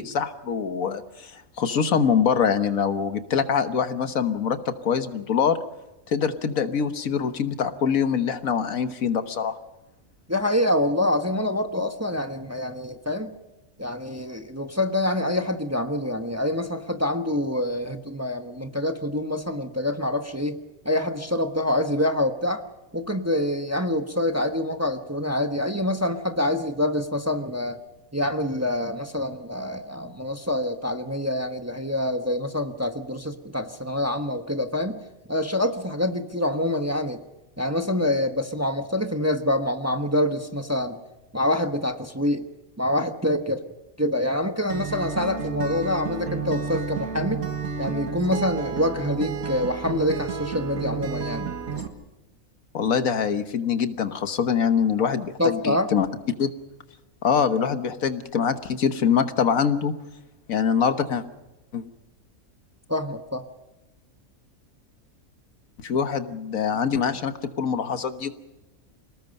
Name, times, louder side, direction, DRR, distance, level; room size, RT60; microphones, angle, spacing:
voice 1, 0.0-5.6 6.1-9.6 52.7-56.1 56.4-56.5 57.2-59.9 60.5-61.2 61.7-61.8 65.8-68.3, left 7 dB, 75° left, 9 dB, 1.6 m, -24 dB
voice 2, 10.3-13.3 13.8-20.6 20.8-22.6 22.9-27.8 28.1-35.0 35.3-37.2 37.6-41.0 41.3-42.4 42.8-43.6 44.0-47.4 47.8-51.5 55.4-55.9 62.9-63.4, left 1 dB, 10° right, 6 dB, 1.1 m, -26 dB
Acoustic guitar, 44.7-51.9, right 5 dB, 85° right, 2.3 m, -31 dB
27.5 x 19.0 x 5.4 m, 1.0 s
omnidirectional pair, 1.5 m